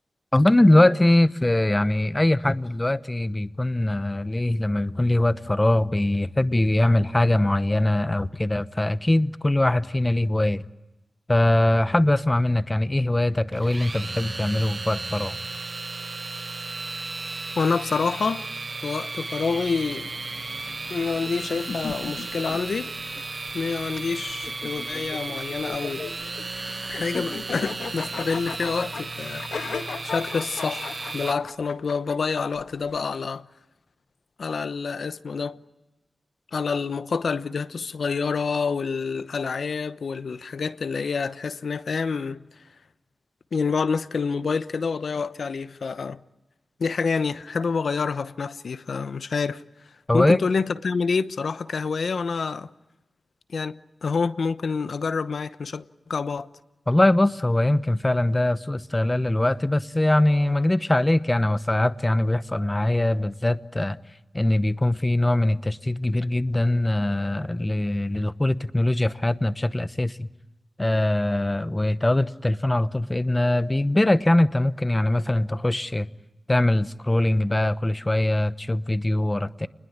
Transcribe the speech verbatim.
أظن دلوقتي في يعني أي حد دلوقتي بيكون آه، ليه لما بيكون ليه وقت فراغ بيحب يعمل حاجة معينة أو كده، فأكيد كل واحد فينا ليه هواية. فحابب أسمع منك يعني إيه هواياتك أو إيه اللي أنت بتحب تعمله في وقت فراغ؟ وانا بصراحة في وقت فراغي ما عنديش شايفها مشكلة عندي. ما عنديش هواية معينة او حاجة ب- بستغل فيها وقت بشكل الصح. بالعكس انا ب- بضيع الوقت ده بقى على على ال- اسمه ده، على المقاطع الفيديوهات الصغيرة والألعاب والحاجات اللي هي تحس إن هي فاهم. يعني بقعد ماسك الموبايل كده وأضيع وقتي عليه، ف دي حاجة يعني حابب أغيرها في نفسي، فمش عارف. هو ممكن إيه؟ تقولي أنت بتعمل إيه بصراحة كهواية، وأنا يعني أهو ممكن أجرب معاك نشجع بعض. والله بص، هو يمكن فعلا ده سوء استغلال للوقت، بس يعني ما اكدبش عليك، يعني هو ساعات يعني بيحصل معايا بالذات آه، ان بيكون في نوع من التشتيت كبير جدا آه، ل- لدخول التكنولوجيا في حياتنا بشكل اساسي. آه، وتواجد التليفون على طول في ايدنا بيجبرك، يعني انت ممكن يعني مثلا تخش تعمل سكرولينج بقى كل شوية تشوف فيديو ورا التاني.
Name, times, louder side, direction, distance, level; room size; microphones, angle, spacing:
voice 1, 0.3-10.6 11.3-15.3 50.1-50.4 56.9-64.0 64.3-70.3 70.8-76.1 76.5-79.7, left 1 dB, 20° left, 0.9 m, -22 dB
Electric Motor Whir, 13.5-31.3, right 3 dB, 45° right, 0.9 m, -35 dB
voice 2, 17.6-18.5 18.8-20.1 20.9-22.9 23.5-26.1 26.9-29.5 30.0-33.5 34.4-35.6 36.5-42.4 43.5-46.2 46.8-49.6 50.1-52.7 53.5-56.5, left 5 dB, 75° left, 0.9 m, -27 dB
sound 1, 19.4-33.0, left 5 dB, 90° left, 1.5 m, -38 dB
29.0 x 21.0 x 8.7 m
wide cardioid pair, 80°, 0 cm